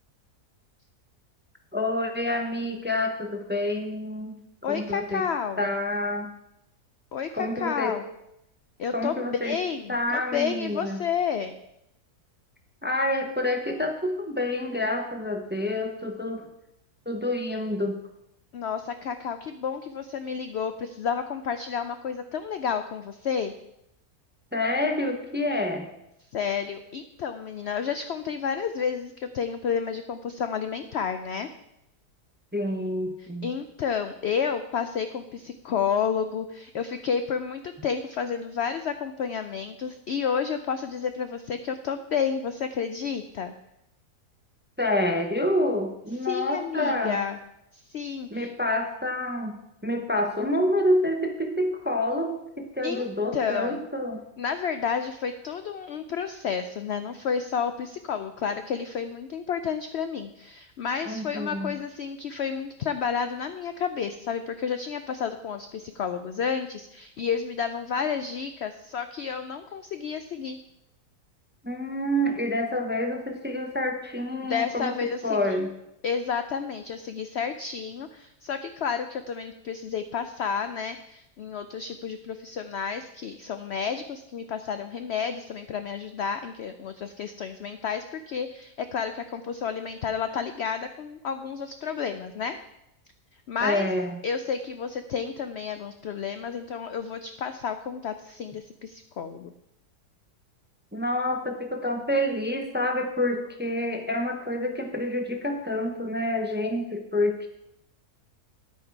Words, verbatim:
Oi, amiga, tudo bem? Oi, Como que você Cacau. está? Oi, Como que Cacau. você, Eu como tô que você bem, tô está, bem, e menina? você? Ai, por aqui tá tudo bem, graças a Deus, tudo, tudo indo. Nossa, Cacau, que bom que você me ligou. Precisava compartilhar uma coisa tão legal com você. Sério? O que é? Sério. Então, menina, eu já te contei várias vezes que eu tenho problema de compulsão alimentar, né? Gente, Então, eu passei com psicólogo, eu fiquei por muito tempo fazendo vários acompanhamentos e hoje eu posso dizer pra você que eu tô bem. Você acredita? sério? Sim, Nossa, amiga. Sim. me passa, me passa o número desse psicólogo que te ajudou Então, tanto. na verdade, foi todo um processo, né? Não foi só o psicólogo. Claro que ele foi muito importante para mim, mas foi uma coisa Uhum. assim que foi muito trabalhado na minha cabeça, sabe? Porque eu já tinha passado com outros psicólogos antes e eles me davam várias dicas, só que eu não conseguia seguir. Hum, e dessa vez você seguiu certinho, Dessa como vez que eu segui. foi? Exatamente, eu segui certinho. Só que, claro, que eu também precisei passar, né, em outros tipos de profissionais que são médicos que me passaram remédios também para me ajudar em, que- em outras questões mentais, porque é claro que a compulsão alimentar ela tá ligada com alguns outros problemas, né? Mas É, eu sei que você tem também alguns problemas, então eu vou te passar o contato sim desse psicólogo. nossa, eu fico tão feliz, sabe? Porque é uma coisa que prejudica tanto, né, a gente, porque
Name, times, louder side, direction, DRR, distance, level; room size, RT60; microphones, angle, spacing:
voice 1, 1.7-4.4 4.6-5.3 5.6-6.3 7.3-8.0 8.9-9.6 9.9-11.0 12.8-16.5 17.1-18.0 24.5-25.9 32.5-33.5 44.8-47.2 48.3-54.2 61.1-61.7 71.6-75.0 75.2-75.7 93.6-94.2 100.9-107.5, left 1 dB, 10° right, 4 dB, 0.6 m, -28 dB
voice 2, 4.6-5.7 7.1-8.0 8.8-11.6 18.5-23.5 26.3-31.5 33.2-43.5 46.2-47.4 47.7-48.5 52.8-53.8 54.4-70.6 74.4-75.6 76.0-92.6 93.5-93.9 94.2-99.5, left 6 dB, 70° left, 9 dB, 0.6 m, -31 dB
9.8 x 8.7 x 4.6 m, 0.83 s
omnidirectional pair, 1.7 m